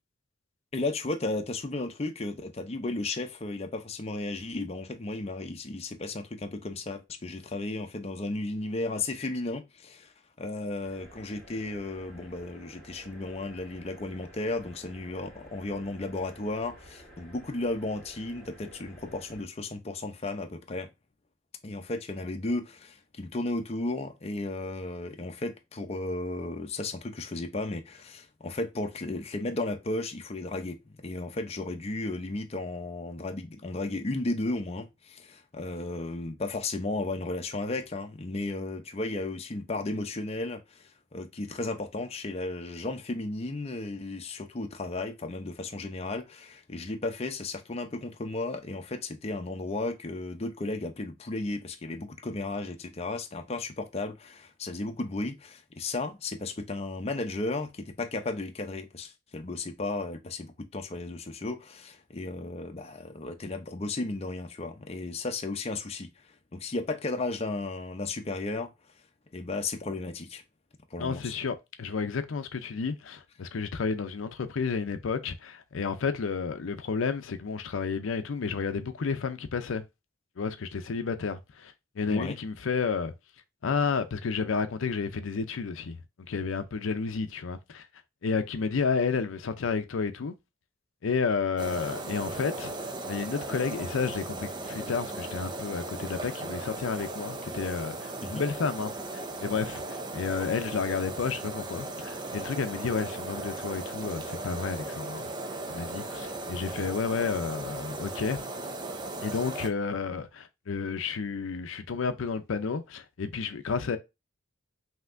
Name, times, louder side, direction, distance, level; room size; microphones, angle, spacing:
voice 1, 0.7-10.1 10.4-20.9 21.6-66.1 66.5-68.7 69.3-70.4 70.9-71.3 82.1-82.4 98.2-98.4, left 2 dB, 30° left, 0.6 m, -34 dB
sound 1, 10.8-19.4, right 1 dB, ahead, 1.7 m, -52 dB
voice 2, 71.0-79.8 80.4-83.1 83.6-86.0 86.3-87.9 88.2-90.3 91.0-92.7 93.1-98.9 99.4-105.2 105.7-108.4 109.2-114.0, left 5 dB, 80° left, 0.5 m, -31 dB
sound 2, 91.6-109.7, right 2 dB, 20° right, 0.5 m, -37 dB
5.6 x 2.9 x 2.5 m
head